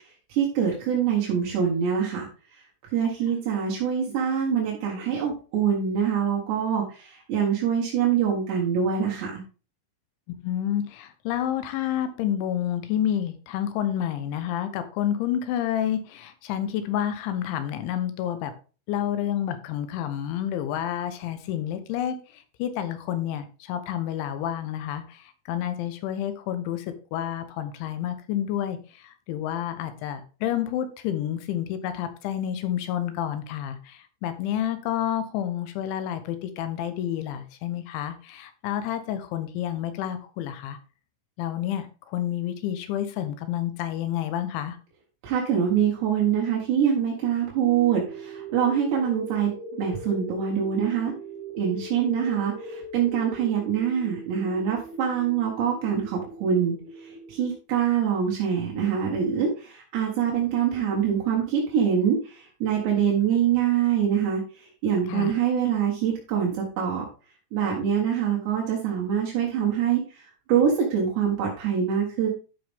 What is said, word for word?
ที่เกิดขึ้นในชุมชนเนี่ยแหละค่ะเพื่อที่จะช่วยสร้างบรรยากาศให้อบอุ่นนะคะแล้วก็ยังช่วยเชื่อมโยงกันด้วยล่ะค่ะ อืมแล้วถ้าเป็นวงที่มีทั้งคนใหม่นะคะกับคนคุ้นเคยฉันคิดว่าคำถามแนะนำตัวแบบเล่าเรื่องแบบขำๆหรือว่าแชร์สิ่งเล็กๆที่แต่ละคนเนี่ยชอบทำเวลาว่างนะคะก็น่าจะช่วยให้คนรู้สึกว่าผ่อนคลายมากขึ้นด้วยหรือว่าอาจจะเริ่มพูดถึงสิ่งที่ประทับใจในชุมชนก่อนค่ะแบบเนี้ยก็คงช่วยละลายพฤติกรรมได้ดีล่ะใช่ไหมคะ แล้วถ้าเจอคนที่ยังไม่กล้าพูดล่ะคะเราเนี่ยควรมีวิธีช่วยเสริมกำลังใจยังไงบ้างคะถ้าเกิดว่ามีคนนะคะที่ยังไม่กล้าพูดลองให้กำลังใจแบบส่วนตัวดูนะคะอย่างเช่นนะคะเป็นการพยักหน้านะคะรับฟังแล้วก็การขอบคุณที่กล้าลองแชร์นะคะหรืออาจจะเป็นการถามถึงความคิดเห็นในประเด็นง่ายๆนะคะอย่างการให้ค่ะเวลาคิดก่อนจะตอบแบบเนี้ยนะคะก็จะสามารถช่วยทำให้รู้สึกถึงความปลอดภัยมากขึ้น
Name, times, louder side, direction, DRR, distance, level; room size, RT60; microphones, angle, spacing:
voice 1, 0.3-2.3 2.9-9.4 45.2-51.1 51.6-67.1 67.5-72.3, right 8 dB, 70° right, -4 dB, 3.9 m, -25 dB
voice 2, 10.4-18.5 18.9-22.2 22.6-28.8 29.0-40.8 41.4-44.8 65.1-65.3, left 10 dB, 85° left, 10 dB, 3.3 m, -29 dB
sound 1, 47.6-57.6, right 1 dB, 45° right, 4.5 m, -40 dB
11.5 x 5.9 x 3.5 m, 0.35 s
omnidirectional pair, 5.3 m